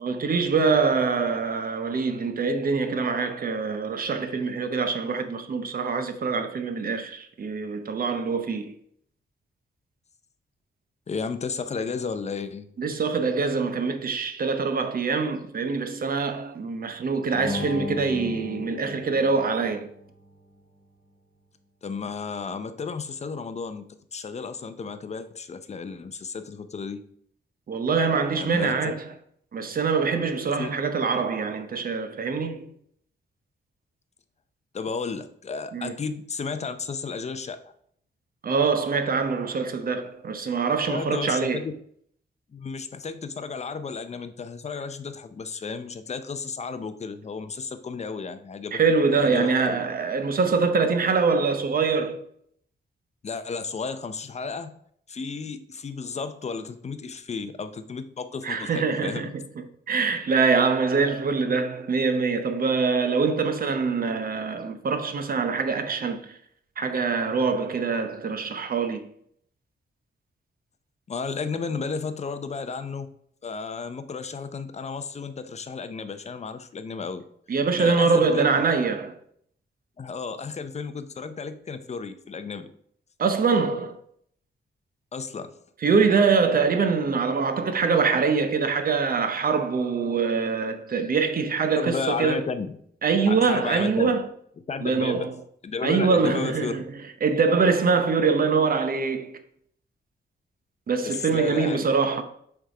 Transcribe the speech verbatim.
ما قلتليش بقى يا وليد، انت ايه الدنيا كده معاك؟ آه، رشح لي فيلم حلو كده عشان الواحد مخنوق بصراحة وعايز يتفرج على فيلم من الآخر يطلعه من اللي هو فيه. ايه يا عم، انت لسه واخد اجازه ولا ايه؟ لسه واخد اجازة ما كملتش تلات اربع ايام فاهمني، بس انا مخنوق كده عايز فيلم كده ي... من الآخر كده يروق عليا. طب ما اما تتابع مسلسلات رمضان، انت كنت شغال اصلا، انت ما تابعتش الافلام المسلسلات الفتره دي؟ والله ما عنديش يعني مانع بقالك عادي، فتره. بس انا ما بحبش بصراحة في. الحاجات العربي، يعني انت شا... فاهمني. طب اقول لك، آه، مم. اكيد سمعت عن مسلسل اشغال شقه. اه سمعت عنه المسلسل ده بس ما اعرفش، ما اه انت اتفرجتش مش محتاج عليه. مش محتاج تتفرج على عربي ولا اجنبي، انت هتتفرج عليه عشان تضحك بس، فاهم؟ مش هتلاقي قصص عربي وكده، هو مسلسل كوميدي قوي يعني، هيعجبك حلو ده يعني، هيعجبك قوي. ه- المسلسل ده ثلاثين حلقة ولا صغير؟ لا لا، صغير، خمستاشر حلقه، في في بالظبط ولا تلتمية افيه او تلتمية موقف مضحك، فاهم؟ لا يا عم زي الفل ده مية مية. طب آه، لو انت مثلا آه، متفرجتش مثلا على حاجة اكشن، حاجة رعب كده ترشحها لي. ما الأجنبي أنا بقالي فترة برضه بعد عنه، فممكن أرشح لك أنت، أنا مصري وأنت ترشح لي أجنبي عشان أنا ما أعرفش في الأجنبي أوي. يا باشا ده يعني نهار آخر ابيض، ده انا فيلم عينيا. أه آخر فيلم كنت اتفرجت عليه كان فيوري في الأجنبي. اصلا أصلا. فيوري ده تقريبا على ما اعتقد حاجة بحرية كده، حاجة حرب وبيحكي حاجة حرب قصة عالمية كده. تانية. حرب ايوه عالمية تانية. ايوه. بتاع الله الدبابة. ينور. الدبابة ايوه الدبابة فيوري. الدبابة اللي اسمها فيوري، الله ينور عليك. بس بس الفيلم جميل آه، بصراحة.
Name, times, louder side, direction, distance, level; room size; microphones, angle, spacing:
voice 1, 0.0-8.7 12.8-19.9 27.7-29.0 29.5-32.7 35.7-35.9 38.4-41.6 48.7-52.2 58.4-59.3 59.9-66.3 66.8-69.1 77.5-79.1 83.2-84.0 85.8-92.4 93.0-94.3 94.8-95.3 95.8-96.8 97.2-99.3 100.9-102.2, right 5 dB, 50° right, 0.7 m, -24 dB
voice 2, 11.1-12.7 21.8-23.8 24.1-27.0 28.3-28.9 30.6-30.7 34.7-37.7 40.9-41.7 42.5-48.8 49.2-49.8 53.2-54.7 55.1-59.2 71.1-73.1 73.4-77.2 77.8-78.6 80.0-82.7 85.1-85.6 91.8-92.7 93.2-94.2 94.7-95.3 95.6-96.7 101.0-101.8, left 5 dB, 35° left, 0.5 m, -33 dB
sound 1, 17.3-20.0, left 2 dB, 55° left, 1.2 m, -34 dB
6.4 x 3.6 x 4.8 m
wide cardioid pair, 115°, 19 cm